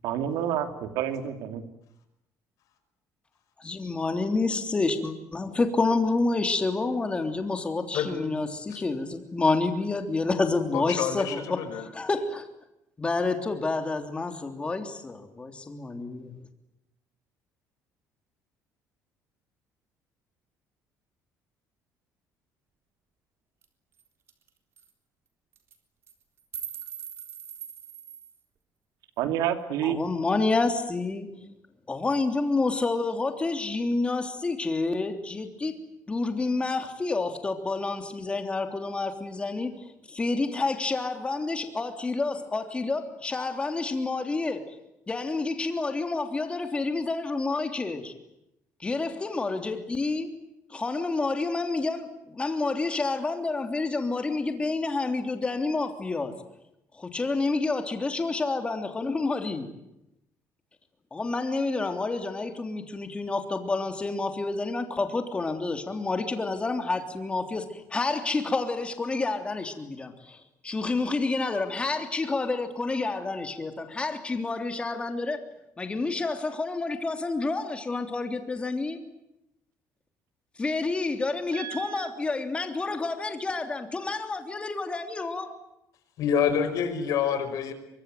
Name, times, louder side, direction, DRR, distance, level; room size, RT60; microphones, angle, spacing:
voice 1, 0.0-1.6 29.2-30.1 81.5-82.1, right 10 dB, 85° right, 8 dB, 3.0 m, -29 dB
voice 2, 3.6-12.5 13.0-16.3 29.8-31.3 31.9-35.7 36.1-44.6 45.1-48.1 48.8-50.3 50.7-56.3 56.9-59.7 61.1-75.4 75.8-79.0 80.6-85.6, left 3 dB, 15° left, 7 dB, 3.2 m, -29 dB
voice 3, 10.7-11.9 86.2-87.7, left 8 dB, 70° left, 9 dB, 5.5 m, -27 dB
sound 1, 23.6-23.7 24.0-24.1 24.3-24.5 24.8-24.9 25.5-25.8 26.1-28.4, right 8 dB, 45° right, 3.7 m, -41 dB
24.0 x 23.5 x 9.3 m, 0.84 s
cardioid pair, 140°, 6 cm